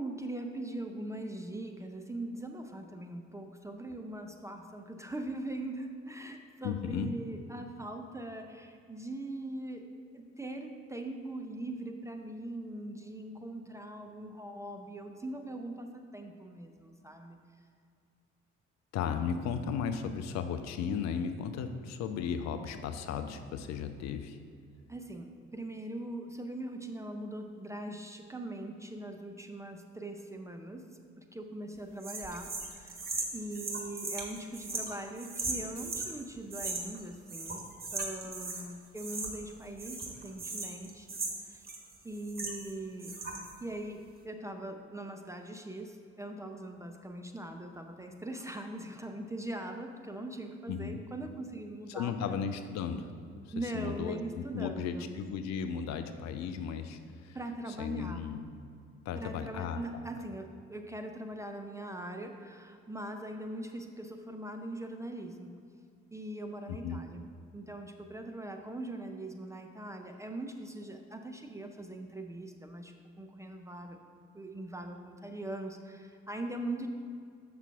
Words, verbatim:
Eu queria pedir algumas dicas, assim, desabafar também um pouco sobre uma situação que eu tô vivendo, Uhum. sobre a falta de ter tempo livre para mim, de encontrar algum hobby ou desenvolver algum passatempo mesmo, sabe? Tá, me conta mais sobre sua rotina e me conta sobre hobbies passados que você já teve. Assim, primeiro, sobre a minha rotina, ela mudou drasticamente nas últimas três semanas, porque eu comecei a trabalhar e é um tipo de trabalho que eu não tinha tido ainda, assim. Ahn, eu me mudei de país recentemente e, e aí eu tava numa cidade X, eu não tava fazendo basicamente nada, eu tava até estressada, assim, eu tava entediada, porque eu não tinha o que fazer. E Uhum. quando eu consegui Você não mudar estava pra... nem estudando. Você se Não, mudou nem com o estudando. objetivo de mudar de país, mas Para sem trabalhar. nenhum para Para trabalhar. trabalhar, Ah, assim, eu, eu quero trabalhar na minha área, mas ainda é muito difícil porque eu sou formada em jornalismo e eu moro na uhum. Itália. Então, tipo, para eu trabalhar com jornalismo na Itália é muito difícil. Já, até cheguei a fazer entrevista, mas, tipo, concorrendo vaga, em vaga com italianos, ainda é muito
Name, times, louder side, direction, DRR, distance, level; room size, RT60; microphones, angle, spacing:
voice 1, 0.0-9.8 10.1-17.4 24.9-30.9 31.3-32.5 32.8-32.9 33.3-37.6 37.9-41.1 42.0-43.2 43.6-52.1 53.5-55.1 57.3-58.2 59.1-65.5 66.1-72.9 73.2-74.0 74.3-76.9, right 1 dB, 10° right, 3 dB, 0.5 m, -41 dB
voice 2, 6.6-7.1 18.9-24.4 50.7-51.0 51.9-57.4 57.7-58.4 59.1-59.8 66.7-67.0, left 7 dB, 50° left, 8 dB, 0.5 m, -35 dB
sound 1, 32.0-36.1 36.5-37.0 37.3-38.7 39.0-39.5 39.8-42.7 43.0-43.6, right 3 dB, 25° right, 1.2 m, -38 dB
6.8 x 5.9 x 3.4 m, 2.3 s
figure-of-eight pair, 45°, 37 cm